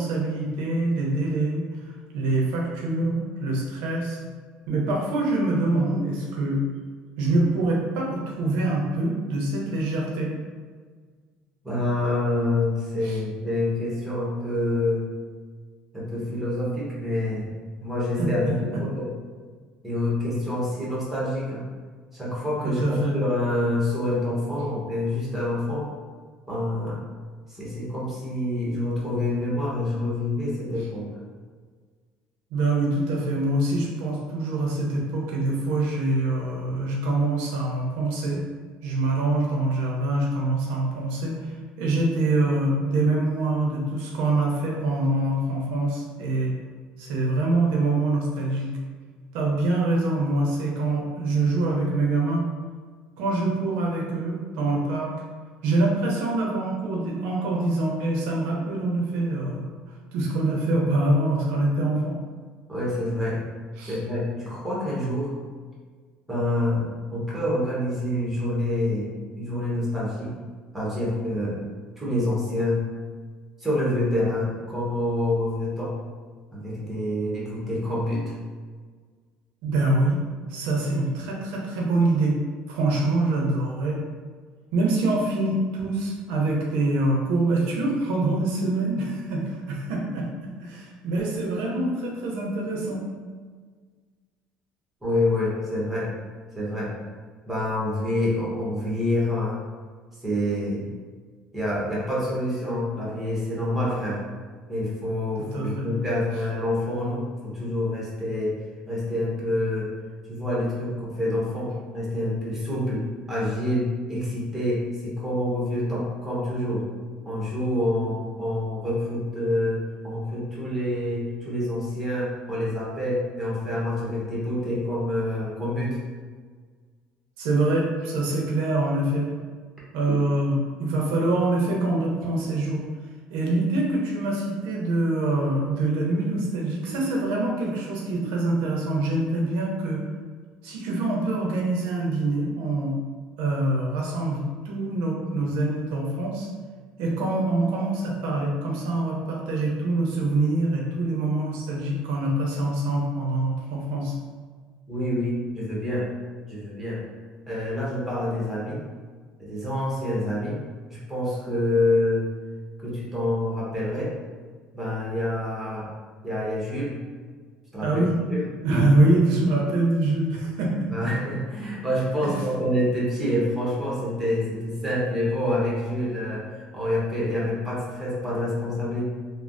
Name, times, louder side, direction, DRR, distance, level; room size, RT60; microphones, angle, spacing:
voice 1, 0.0-1.7 2.1-4.2 4.7-6.6 7.2-10.4 13.0-13.2 18.2-18.8 22.6-23.2 32.5-38.4 38.8-46.5 47.0-48.7 49.3-52.5 53.2-55.1 55.6-59.6 60.1-62.2 63.8-64.0 79.6-80.2 80.5-82.4 82.7-84.0 84.7-90.3 90.6-93.0 105.4-105.9 127.4-129.3 129.9-132.8 133.3-140.0 140.6-142.9 143.4-146.5 147.0-154.1 167.8-168.2 168.6-170.9 172.2-172.3, right 2 dB, 85° right, -2 dB, 0.7 m, -25 dB
voice 2, 11.6-15.1 15.9-19.1 19.8-21.6 22.1-25.9 26.5-27.0 27.5-31.1 62.7-63.5 63.9-65.3 66.3-69.1 69.4-70.3 70.7-71.6 72.0-72.8 73.6-76.0 76.5-78.3 95.0-96.1 96.5-96.9 97.5-99.6 100.2-100.9 101.5-104.2 104.7-108.6 108.9-109.9 110.3-116.9 117.2-126.0 154.9-156.1 156.5-157.0 157.5-158.8 159.4-160.6 160.9-162.3 162.8-164.1 164.7-165.9 166.2-166.9 167.7-168.0 168.3-168.5 170.9-179.1, left 1 dB, 5° right, -6 dB, 1.0 m, -27 dB
3.2 x 2.1 x 2.5 m, 1.5 s
cardioid pair, 125°, 3 cm